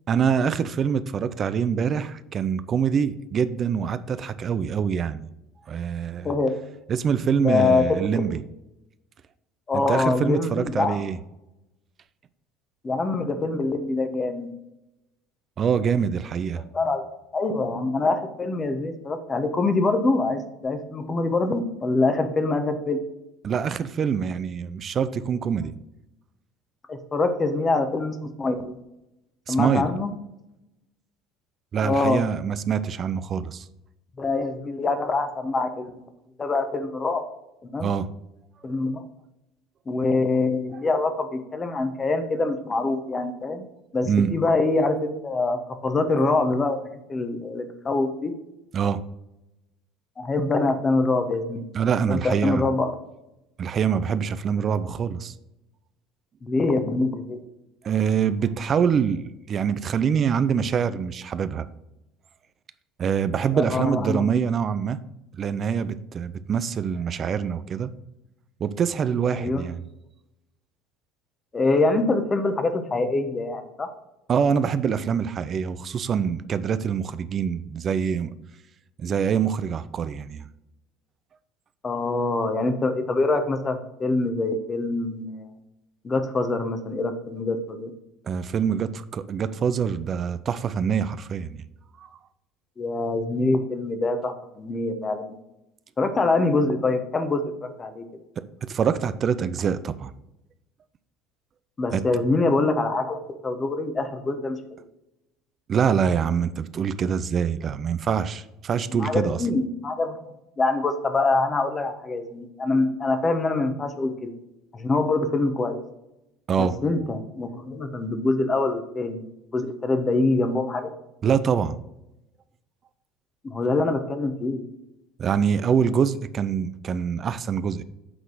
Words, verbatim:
انا اخر فيلم اتفرجت عليه امبارح كان كوميدي جدا وقعدت اضحك قوي قوي يعني. آه ايه اسم الفيلم ده؟ آه، فيلم الليمبي. انت اخر اه فيلم الليمبي اتفرجت عليه ده. ايه؟ يا عم ده فيلم الليمبي ده جامد. اه جامد الحقيقة. اتفرج عليه. ايوه يا عم، انا اخر فيلم يا زميلي اتفرجت عليه كوميدي برضو. عايز عايز فيلم كوميدي برضو ولا اخر فيلم اخر فيلم؟ لا اخر فيلم يعني مش شرط يكون كوميدي. اتفرجت يا زميلي على فيلم اسمه سمايل. سمعت سمايل. عنه؟ لا الحقيقة اه. ما سمعتش عنه خالص. ده يا زميلي انا بقى هسمعك كده. ده بقى فيلم رعب. تمام. اه. فيلم رعب. وليه علاقة، بيتكلم عن كيان كده مش معروف يعني، فاهم؟ بس في بقى امم ايه، عارف انت، قفزات الرعب بقى والحاجات اللي بتخوف دي. اه. احب انا افلام الرعب يا زميلي. لا انا بحب افلام الحقيقة، الرعب أكتر. الحقيقة ما بحبش افلام الرعب خالص. ليه يا زميلي ليه؟ آه بتحاول، يعني بتخليني عندي مشاعر مش حاببها. أه بحب الأفلام اه. الدرامية نوعا ما، لأن هي بت بتمثل مشاعرنا وكده، وبتسحل الواحد ايوه. يعني. إيه يعني انت بتحب الحاجات الحقيقية يعني، صح؟ اه أنا بحب الأفلام الحقيقية، وخصوصا كادرات المخرجين، زي زي أي مخرج عبقري يعني. اه يعني انت، طب ايه رايك مثلا في فيلم زي فيلم جاد فازر مثلا؟ ايه رايك في فيلم جاد فازر؟ آه فيلم جاد جاد فازر ده تحفة فنية حرفيا يعني. يا زميلي الفيلم ده تحفة فنية فعلا. اتفرجت على انهي جزء؟ طيب كام جزء اتفرجت عليه كده؟ اتفرجت على التلات أجزاء طبعا. بس يا أت... زميلي بقول لك على حاجة فكرة ودغري، اخر جزء ده مش حلو. لا لا يا عم أنت بتقول كده إزاي؟ لا ما ينفعش، ما ينفعش ما تقول كده أصلا. عجبنيش ما عجبنيش. يعني بص بقى، انا هقول لك على حاجه يا زميلي، انا انا فاهم ان انا ما ينفعش اقول كده عشان هو برضه فيلم كويس. بس اه. انت مقارنه بالجزء الاول والثاني، الجزء الثالث ده يجي جنبهم حاجه؟ لا طبعا. ما هو ده اللي انا بتكلم فيه. يعني أول جزء كان كان أحسن جزء.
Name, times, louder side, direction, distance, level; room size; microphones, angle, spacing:
voice 1, 0.1-5.2 5.7-6.3 6.9-8.4 9.7-11.2 15.6-16.6 23.4-25.7 29.5-29.9 31.7-33.6 37.8-38.1 44.1-44.3 48.7-49.0 51.7-52.7 53.6-55.3 57.8-61.7 63.0-65.0 65.3-67.9 68.6-69.8 74.3-78.3 79.0-80.5 88.3-91.6 92.0-92.1 98.4-100.1 101.9-102.0 105.7-109.4 116.5-116.8 121.2-121.8 125.2-127.8, right 7 dB, 40° right, 0.5 m, -25 dB
voice 2, 7.4-8.2 9.7-11.0 12.8-14.5 16.7-17.1 17.3-23.0 26.9-28.8 29.5-30.1 31.8-32.2 34.2-36.0 36.4-37.2 37.7-37.9 38.6-39.1 39.9-43.7 43.9-48.3 50.2-51.7 52.1-53.0 56.4-57.4 63.5-64.3 69.3-69.6 71.5-73.9 81.8-85.5 86.0-87.9 92.8-95.4 96.0-98.0 101.8-104.6 108.9-110.2 110.6-114.3 114.7-115.8 116.6-119.2 119.5-120.9 123.4-124.6, left 3 dB, 25° left, 1.1 m, -24 dB
8.0 x 3.9 x 4.7 m
hypercardioid pair, 65°, 0 cm